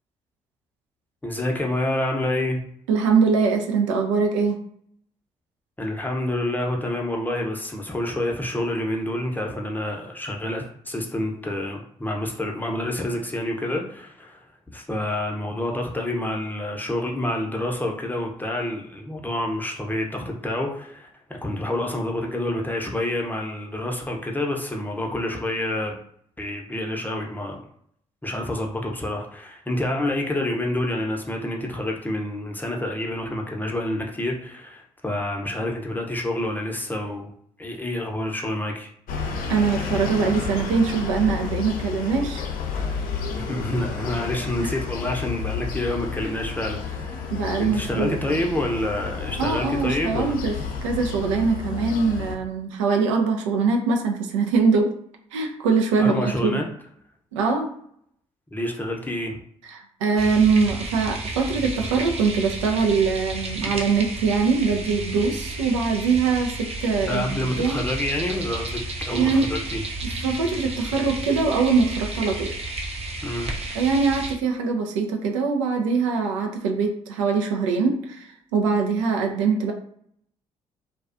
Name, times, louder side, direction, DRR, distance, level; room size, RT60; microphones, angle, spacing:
voice 1, 1.2-2.6 5.8-14.4 14.7-26.0 26.4-27.6 28.2-37.3 37.6-38.9 43.3-50.3 56.0-56.6 58.5-59.4 67.1-68.8 69.0-69.8 73.2-73.5, left 1 dB, 10° left, 0 dB, 0.6 m, -28 dB
voice 2, 2.9-4.6 39.5-42.4 44.6-44.7 46.2-46.3 47.3-48.4 49.4-54.9 55.3-56.6 57.3-57.7 59.6-67.8 69.1-69.5 70.0-72.6 73.7-79.7, right 5 dB, 85° right, 2 dB, 0.4 m, -23 dB
sound 1, 39.1-52.4, left 5 dB, 65° left, 0.5 m, -31 dB
sound 2, 60.2-74.4, right 2 dB, 40° right, 0.6 m, -32 dB
2.3 x 2.1 x 2.5 m, 0.65 s
hypercardioid pair, 45°, 15 cm